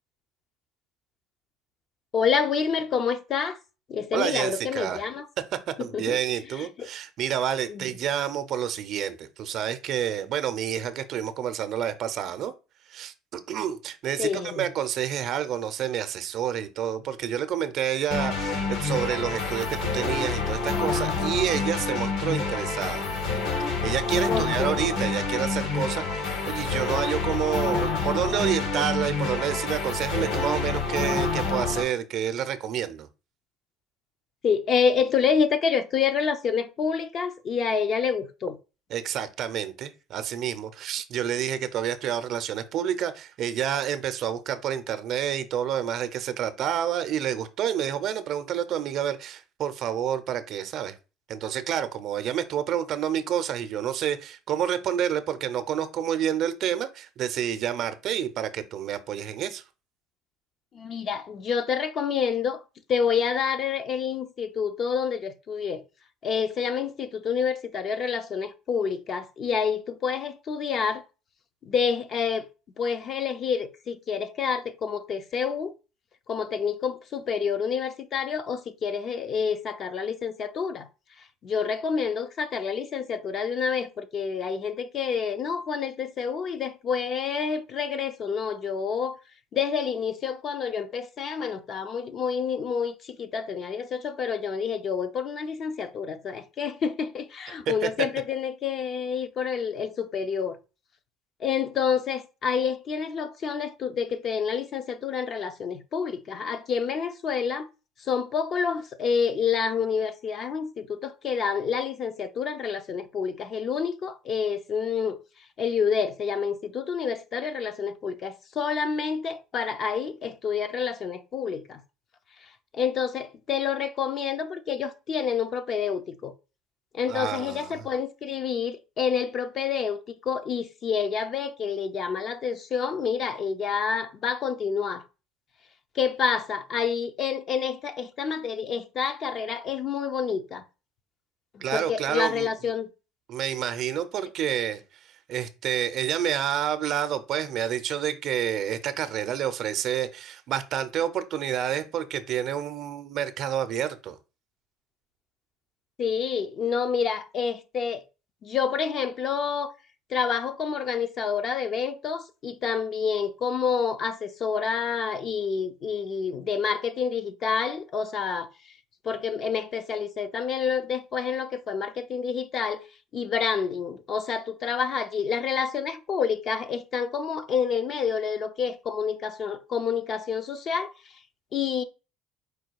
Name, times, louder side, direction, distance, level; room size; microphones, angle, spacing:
voice 1, 2.1-3.6 3.9-5.3 5.8-6.2 6.6-6.9 7.7-7.9 14.2-14.7 24.3-24.9 34.4-38.6 60.7-62.6 62.9-65.8 66.2-71.0 71.7-72.5 72.8-75.7 76.3-80.9 81.4-89.2 89.5-100.6 101.4-107.7 108.0-115.2 115.6-121.8 122.7-126.3 126.9-135.0 136.0-140.6 141.5-142.9 156.0-158.0 158.4-159.7 160.1-168.5 169.0-172.8 173.1-180.9 181.5-181.8, left 6 dB, 45° left, 0.6 m, -28 dB
voice 2, 4.1-5.0 5.8-12.5 12.9-23.1 23.6-33.1 38.9-51.0 51.3-59.6 97.5-97.9 127.1-127.9 141.6-142.5 143.3-144.8 145.3-154.1, right 9 dB, 55° right, 0.5 m, -29 dB
sound 1, 18.1-31.8, left 4 dB, 75° left, 1.9 m, -28 dB
4.7 x 2.3 x 4.5 m
supercardioid pair, 90°, 0 cm